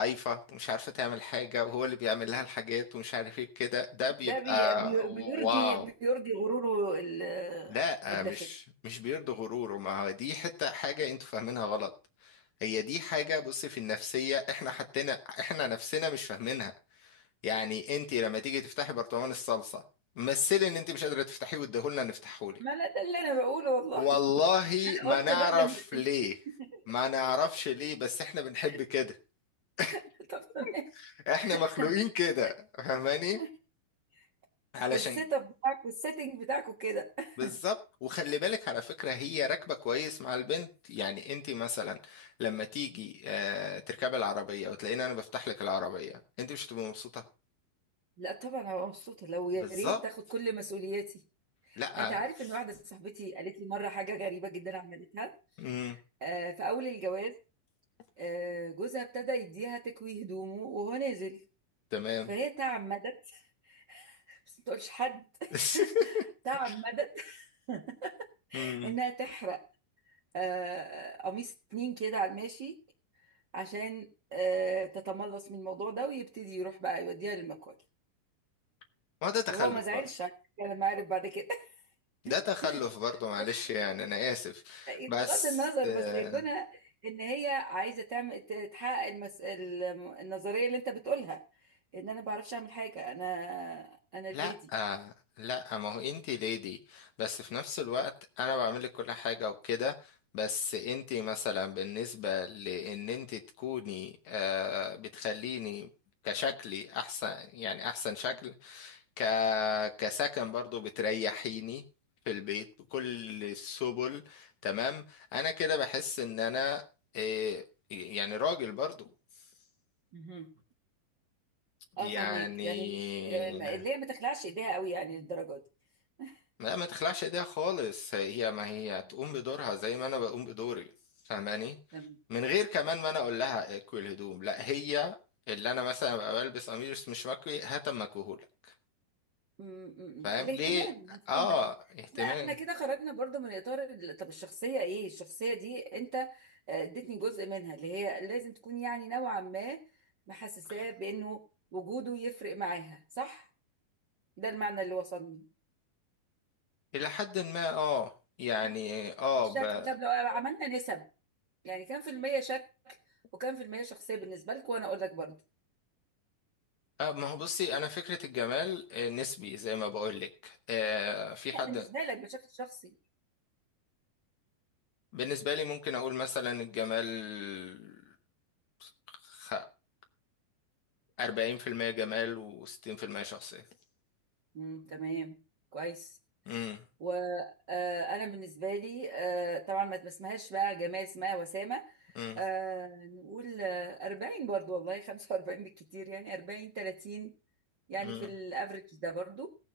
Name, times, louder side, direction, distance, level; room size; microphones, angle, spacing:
voice 1, 0.0-5.9 7.7-11.9 12.2-16.7 17.0-19.8 20.2-22.6 24.0-26.3 26.9-29.2 29.8-30.0 30.6-30.7 31.3-33.4 34.7-35.2 37.4-37.8 38.0-47.2 49.6-50.0 51.8-52.2 55.6-56.0 61.9-62.3 65.5-66.2 66.6-66.7 68.5-68.9 79.2-80.0 82.3-85.5 85.8-86.4 94.3-105.9 106.2-111.8 112.3-112.7 112.9-116.8 117.1-117.6 117.9-119.1 122.0-123.8 126.6-130.9 131.3-131.8 132.3-135.2 135.5-138.4 138.7-138.8 140.2-140.9 141.3-142.5 156.9-158.1 158.4-159.9 167.0-171.9 175.1-178.0 178.8-179.7 181.2-183.6 186.5-186.8 192.2-192.4 198.0-198.3, left 7 dB, 65° left, 2.0 m, -33 dB
voice 2, 4.3-7.8 8.1-8.5 22.6-24.1 24.8-26.3 28.6-28.8 29.9-30.0 30.3-30.9 31.4-31.9 33.4-33.5 34.1-34.3 34.9-37.5 48.2-51.1 51.7-55.3 55.6-55.9 56.2-57.3 58.2-61.4 62.3-63.4 63.7-64.4 64.7-66.2 66.4-69.6 70.3-72.8 73.5-77.7 79.5-80.3 80.6-81.7 82.3-82.4 82.6-82.8 84.9-91.4 91.9-94.5 120.1-120.5 122.0-123.0 123.2-125.6 126.2-126.4 131.9-132.2 139.6-141.1 141.3-141.6 142.1-149.8 150.3-151.4 151.7-153.5 154.4-155.4 159.4-161.0 161.6-163.0 163.4-165.3 171.5-172.8 184.5-185.4 185.7-186.1 187.0-197.3 197.9-199.5, right 4 dB, 55° right, 1.2 m, -36 dB
17.0 x 7.5 x 5.6 m
omnidirectional pair, 4.2 m